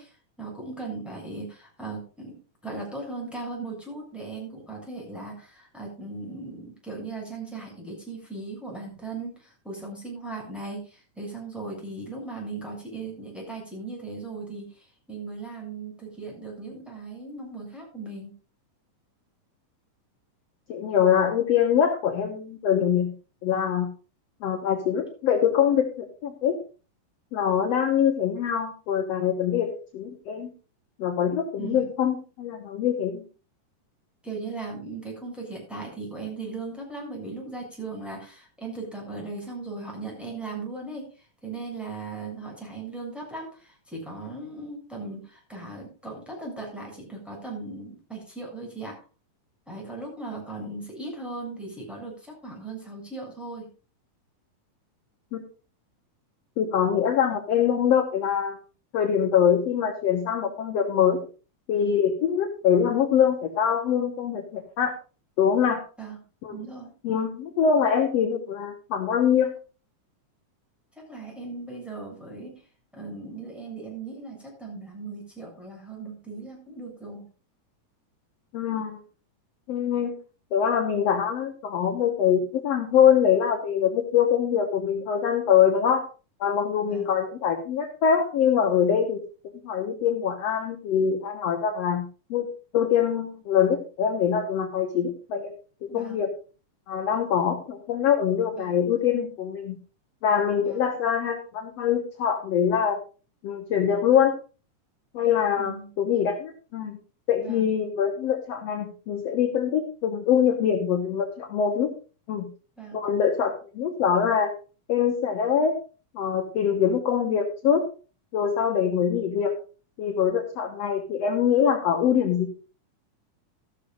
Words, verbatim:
nó cũng cần phải, ờ, ừm, gọi là, tốt hơn, cao hơn một chút để em cũng có thể là, ờ, ừm, kiểu như là, trang trải những cái chi phí của bản thân, cuộc sống sinh hoạt này. Thế xong rồi thì lúc mà mình có chi những cái tài chính như thế rồi thì mình mới làm thực hiện được những cái mong muốn khác của mình. Chị hiểu là ưu tiên nhất của em thời điểm này là, ờ, tài chính. Vậy cái công việc hiện tại ấy, nó đang như thế nào với cái vấn đề tài chính của em? Nó có đáp ứng được Ừm. không? Hay là nó như thế? Kiểu như là, ừm, cái công việc hiện tại thì của em thì lương thấp lắm, bởi vì lúc ra trường là em thực tập ở đấy xong rồi họ nhận em làm luôn ấy. Thế nên là họ trả em lương thấp lắm, chỉ có tầm cả cộng tất tần tật lại chỉ được có tầm bảy triệu thôi chị ạ. Đấy, có lúc mà còn sẽ ít hơn thì chỉ có được chắc khoảng hơn sáu triệu thôi. Ừm, thì có nghĩa rằng là em mong đợi là thời điểm tới khi mà chuyển sang một công việc mới thì ít nhất đấy là mức lương phải cao hơn công việc hiện tại, đúng không nào? Vâng, đúng Ừm, rồi. thì mức lương mà em kỳ vọng là khoảng bao nhiêu? Chắc là em bây giờ với, ờ, như em thì em nghĩ là chắc tầm là mười triệu hoặc là hơn một tí là cũng được rồi. Ừm. Ừm, thế là mình đã có một cái rõ ràng hơn đấy là về cái mục tiêu công việc của mình thời gian tới, đúng không? Và mặc dù mình có Vâng, những cái cân nhắc khác nhưng mà ở đây thì cũng hỏi ưu tiên của An thì An nói rằng là ưu ưu tiên lớn nhất của em đấy là về mặt tài chính. Vậy cái công vâng, việc à, đang có nó không đáp ứng được vâng, cái ưu tiên của mình và mình cũng vâng. đặt ra hai băn khoăn lựa chọn đấy là ừ, chuyển việc luôn hay là Ừm, cứ nghỉ đã. Ừ. Vậy vâng, thì với lựa chọn này mình sẽ đi phân tích từng ưu nhược điểm của từng lựa chọn một nhé. Ừ. vâng, Còn lựa chọn thứ nhất đó là em sẽ ờ, tìm kiếm một công việc trước rồi sau đấy mới nghỉ việc. Thì với lựa chọn này thì em nghĩ là có ưu điểm gì?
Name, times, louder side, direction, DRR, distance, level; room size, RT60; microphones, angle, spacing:
voice 1, 0.0-2.4 2.6-18.3 31.6-31.9 34.2-49.0 49.7-53.7 66.0-66.2 66.5-66.9 71.0-72.6 72.9-77.3 86.9-87.1 95.9-96.2 98.6-98.8 100.6-100.9 105.6-105.9 107.4-107.7 112.8-113.0, right 3 dB, ahead, -2 dB, 7.4 m, -38 dB
voice 2, 20.7-23.1 23.4-23.9 24.4-26.6 27.3-30.5 31.0-33.2 55.3-55.4 56.6-58.6 58.9-61.2 61.7-64.9 65.4-65.8 66.4-66.6 67.0-69.5 78.5-79.0 79.7-80.1 80.5-86.0 86.4-89.2 89.6-92.0 92.3-92.5 92.7-95.5 95.8-96.3 96.9-99.8 100.2-103.0 103.4-104.3 105.1-107.0 107.3-111.9 112.3-112.5 112.9-114.5 114.9-115.7 116.1-117.9 118.3-119.5 120.0-122.5, left 8 dB, 60° left, 4 dB, 2.3 m, -24 dB
14.5 x 13.5 x 2.6 m, 0.34 s
omnidirectional pair, 3.7 m